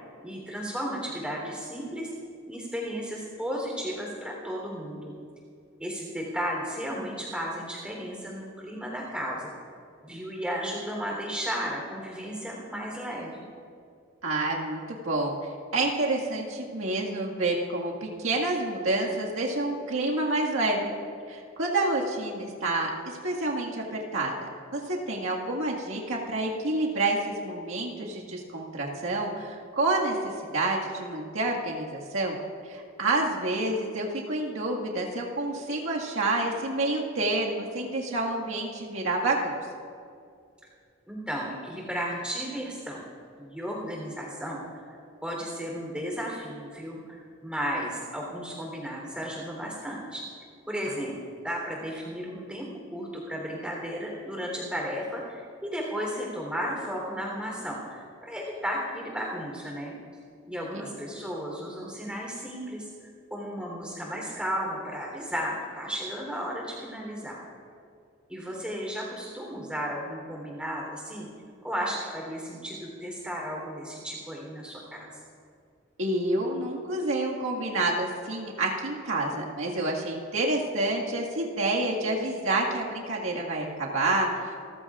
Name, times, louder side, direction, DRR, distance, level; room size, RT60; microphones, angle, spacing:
voice 1, 0.2-2.1 2.5-5.1 5.8-9.5 10.0-13.5 41.1-43.0 43.4-44.6 45.2-50.2 50.7-51.1 51.4-59.9 60.5-62.9 63.3-67.4 68.3-71.3 71.6-75.1, equal, 5° right, -2 dB, 3.4 m, -34 dB
voice 2, 14.2-15.4 15.7-20.9 21.3-32.4 32.6-39.6 60.7-60.9 76.0-84.5, right 2 dB, 90° right, -2 dB, 1.8 m, -28 dB
26.5 x 14.5 x 2.4 m, 2.3 s
head